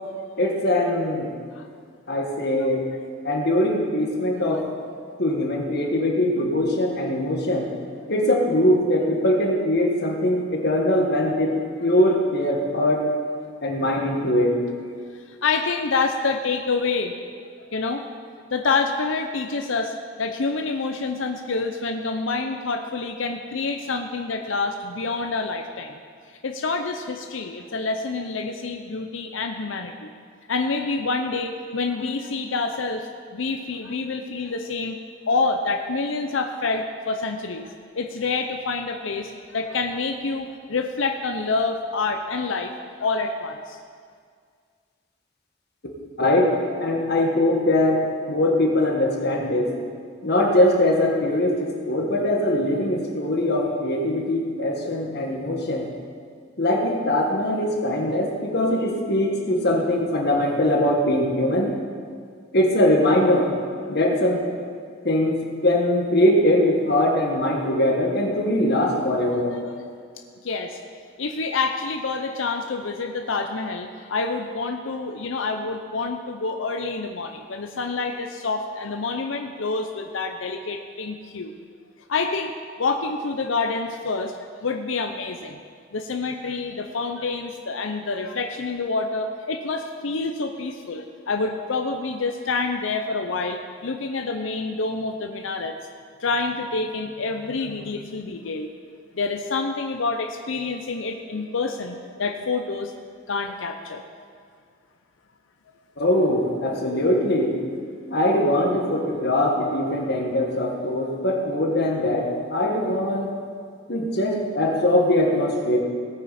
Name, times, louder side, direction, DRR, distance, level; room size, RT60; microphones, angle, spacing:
voice 1, 0.4-1.3 2.1-2.8 3.2-4.7 5.2-7.7 8.1-11.5 11.8-13.1 13.6-14.6 46.2-49.7 50.2-55.9 56.6-61.7 62.5-63.5 63.9-64.4 65.0-69.5 106.0-107.6 108.1-113.3 113.9-115.8, left 1 dB, 55° left, 0 dB, 1.8 m, -21 dB
voice 2, 15.4-17.1 17.7-18.0 18.5-26.0 26.4-30.1 30.5-35.0 35.3-42.7 43.0-43.8 70.4-70.8 71.2-81.5 82.1-85.6 85.9-95.7 96.2-98.7 99.1-102.9 103.3-104.0, left 4 dB, 75° left, 5 dB, 0.7 m, -27 dB
17.5 x 9.1 x 4.3 m, 2.1 s
head